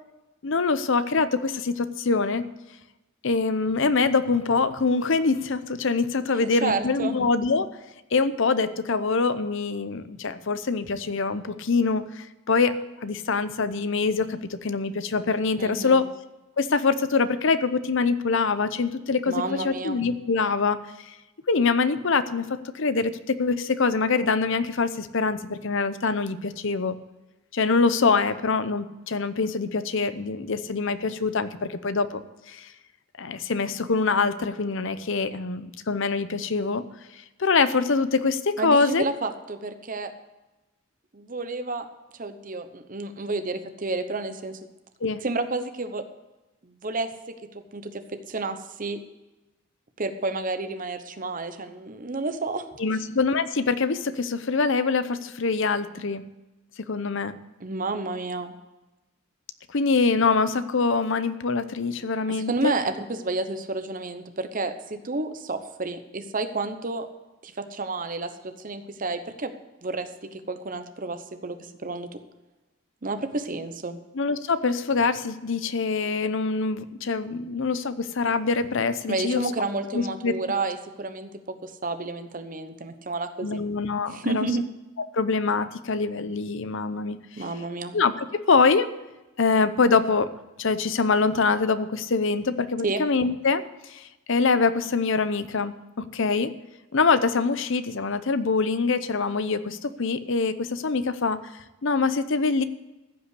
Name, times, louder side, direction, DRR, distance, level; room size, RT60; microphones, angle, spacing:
voice 1, 0.4-2.5 3.2-7.7 8.1-16.1 16.6-20.8 21.5-27.0 27.5-32.7 33.2-36.8 37.4-39.0 45.0-45.2 52.8-56.2 56.9-57.3 59.7-62.7 74.1-79.4 79.9-80.3 83.4-84.5 85.1-87.2 87.9-88.9 89.4-90.3 90.6-93.6 93.9-96.5 96.9-101.4 101.8-102.6, left 4 dB, 60° left, 13 dB, 0.7 m, -24 dB
voice 2, 6.3-7.2 15.6-16.0 19.3-20.0 38.6-40.1 41.1-41.9 42.2-44.6 45.2-46.0 46.6-47.1 47.7-49.0 50.0-53.0 57.6-58.5 62.3-67.1 67.4-69.5 69.8-72.1 73.0-74.0 79.1-81.3 81.6-83.6 84.1-84.6 87.4-88.0 92.8-93.0, right 3 dB, 40° right, 8 dB, 0.9 m, -30 dB
15.0 x 5.6 x 8.3 m, 1.0 s
head